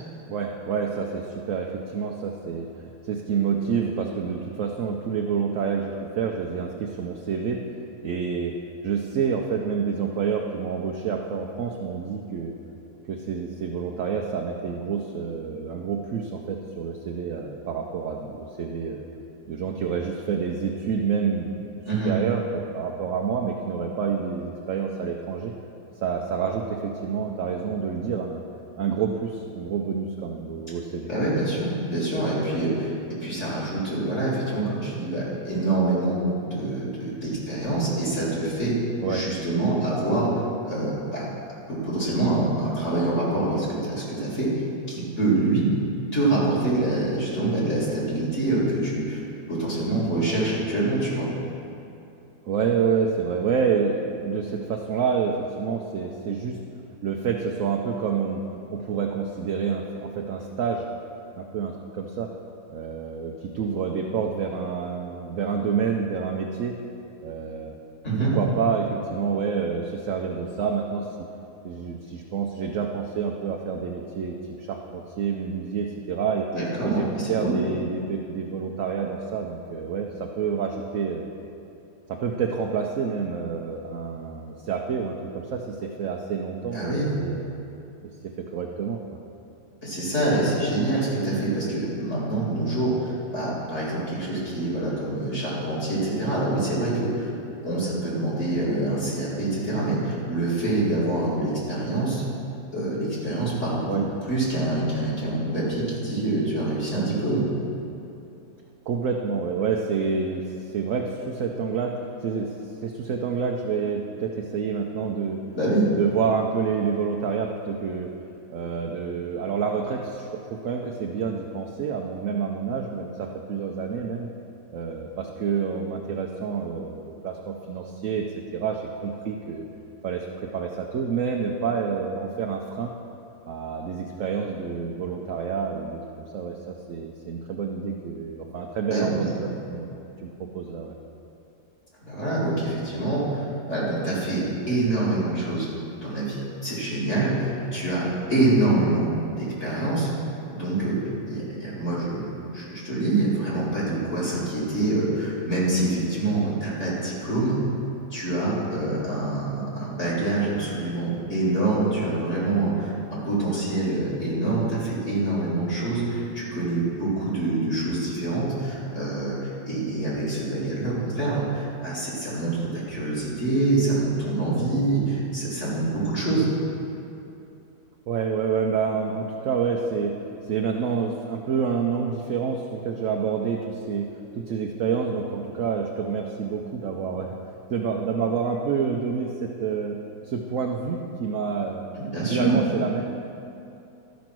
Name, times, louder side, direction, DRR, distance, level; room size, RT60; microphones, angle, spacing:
voice 1, 0.3-7.6 8.0-8.5 8.8-12.5 13.1-19.1 19.5-21.7 22.0-25.5 26.0-28.4 28.8-31.1 39.0-39.2 52.4-56.6 57.0-58.4 58.7-60.9 61.4-62.3 62.7-66.8 67.2-67.8 68.3-71.1 71.6-76.5 76.8-81.3 82.1-87.5 88.5-89.0 103.9-104.0 108.9-115.4 115.9-118.1 118.5-124.3 124.7-128.3 128.5-129.6 130.0-130.3 130.5-132.9 133.5-136.0 136.3-140.9 178.1-180.2 180.5-184.1 184.4-187.3 187.7-191.8 192.3-193.0, right 6 dB, 65° right, 1 dB, 0.9 m, -28 dB
voice 2, 31.1-38.7 39.0-41.3 41.7-44.5 44.9-45.7 46.1-49.2 49.5-51.3 68.0-68.4 76.5-77.6 86.7-87.1 89.8-97.3 97.6-102.2 102.7-104.0 104.3-107.4 115.5-115.9 138.9-139.3 142.1-145.7 146.0-148.0 148.3-150.1 150.5-151.0 151.3-152.2 152.5-157.6 158.1-176.5 192.0-192.6, right 2 dB, 45° left, -9 dB, 2.9 m, -25 dB
12.5 x 5.2 x 6.0 m, 2.8 s
omnidirectional pair, 1.7 m